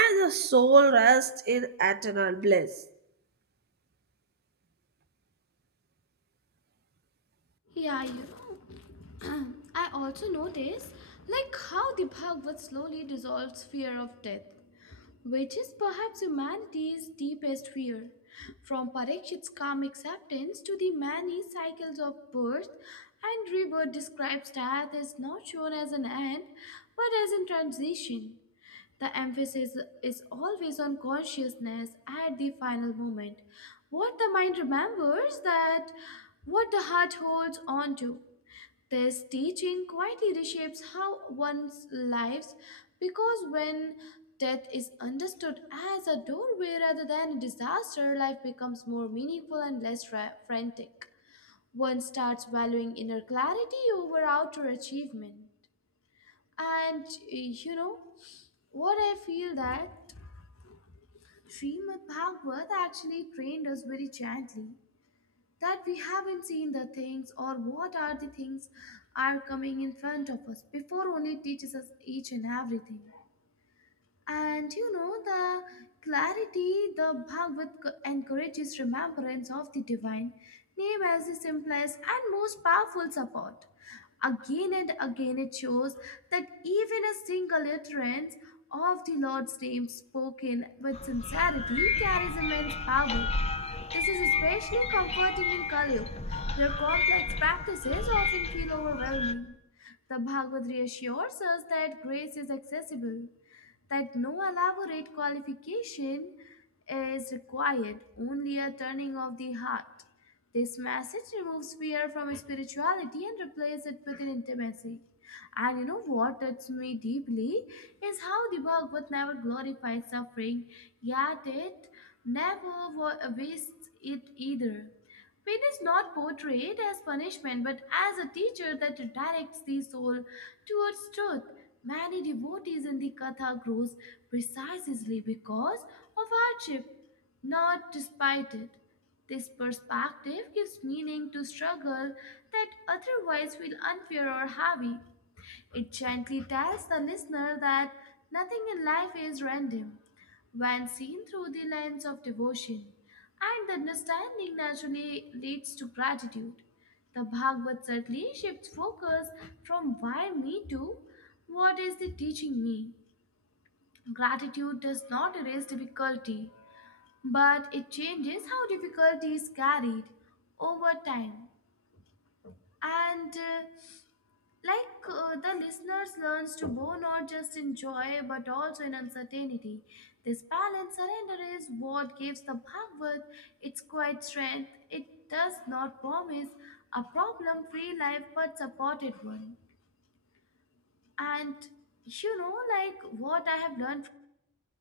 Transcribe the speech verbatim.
and the soul rests in eternal bliss. Yeah, you know, I also notice like how the Bhagavad slowly dissolves fear of death, which is perhaps humanity's deepest fear. From Parikshit's calm acceptance to the many cycles of birth and rebirth describes death as not shown as an end but as in transition. The emphasis is always on consciousness at the final moment. What the mind remembers, that what the heart holds on to. This teaching quietly reshapes how one's lives, because when death is understood as a doorway rather than a disaster, life becomes more meaningful and less fra- frantic. One starts valuing inner clarity over outer achievement. And you know what I feel, that Srimad Bhagavad actually trained us very gently, that we haven't seen the things or what are the things are coming in front of us before only teaches us each and everything. And you know, the clarity, the Bhagavad encourages remembrance of the divine name as the simplest and most powerful support. Again and again, it shows that even a single utterance of the Lord's name spoken with sincerity carries immense power. This is especially comforting in Kali Yuga, where complex practices often feel overwhelming. The Bhagavad reassures us that grace is accessible, that no elaborate qualification is required, only a turning of the heart. This message removes fear from spirituality and replaces it with an intimacy. And you know what touches me deeply is how the Bhagavad never glorifies suffering, yet it never wa- wastes it either. Pain is not portrayed as punishment but as a teacher that directs the soul towards truth. Many devotees in the Katha grows precisely because of hardship, not despite it. This perspective gives meaning to struggle that otherwise feel unfair or heavy. It gently tells the listener that nothing in life is random when seen through the lens of devotion, and the understanding naturally leads to gratitude. The Bhagavad certainly shifts focus from why me to what is it teaching me. Gratitude does not erase difficulty, but it changes how difficulty is carried over time. And uh, like uh, the listeners learns to bow not just in joy but also in uncertainty. This balanced surrender is what gives the Bhagavad its quiet strength. It does not promise a problem free life but supported one. And you know, like what I have learned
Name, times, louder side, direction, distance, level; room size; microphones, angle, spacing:
voice 1, 0.0-2.7, right 4 dB, 50° right, 0.9 m, -23 dB
voice 2, 7.8-14.4 14.8-28.4 28.7-38.2 38.5-50.9 51.7-55.5 56.6-58.4 58.7-59.9 60.2-60.3 60.6-60.8 61.5-64.8 65.6-73.2 74.3-83.5 83.8-88.3 88.7-93.3 93.9-99.6 99.8-106.5 106.9-109.8 110.5-115.0 115.2-123.6 124.0-131.4 131.8-135.8 136.2-136.8 137.4-138.7 139.3-145.0 145.4-147.9 148.3-150.0 150.5-152.9 153.4-156.6 157.2-161.0 161.5-162.9 164.1-167.0 167.2-170.0 170.6-171.5 172.4-172.5 172.8-174.0 174.6-184.7 184.9-185.0 185.3-189.6 191.2-191.5 192.1-194.1, left 3 dB, 85° left, 1.6 m, -32 dB
sound 1, 90.9-99.3, left 5 dB, 30° left, 1.0 m, -31 dB
29.0 x 28.0 x 5.8 m
head